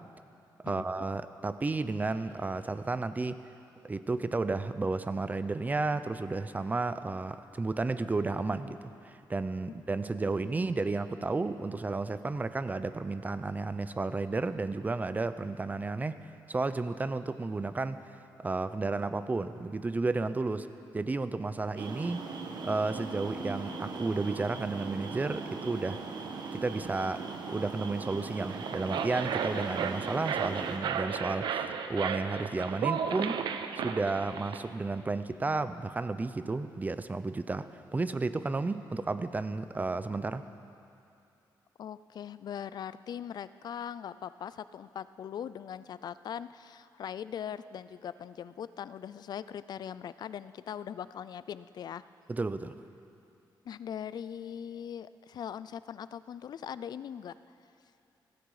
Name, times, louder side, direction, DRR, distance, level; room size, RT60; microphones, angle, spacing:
voice 1, 0.6-3.4 3.8-16.2 16.5-18.0 18.4-20.7 20.9-22.2 22.6-26.0 26.5-27.2 27.5-33.4 33.8-40.4 52.3-52.7, right 3 dB, 20° right, 12 dB, 0.6 m, -32 dB
sound 1, 21.8-30.8, right 4 dB, 70° right, 1.4 m, -40 dB
sound 2, 28.4-34.6, right 7 dB, 85° right, 0.7 m, -34 dB
voice 2, 41.8-52.0 53.6-57.3, left 9 dB, 65° left, 15 dB, 0.4 m, -40 dB
16.0 x 16.0 x 4.9 m, 2.7 s
cardioid pair, 115°, 8 cm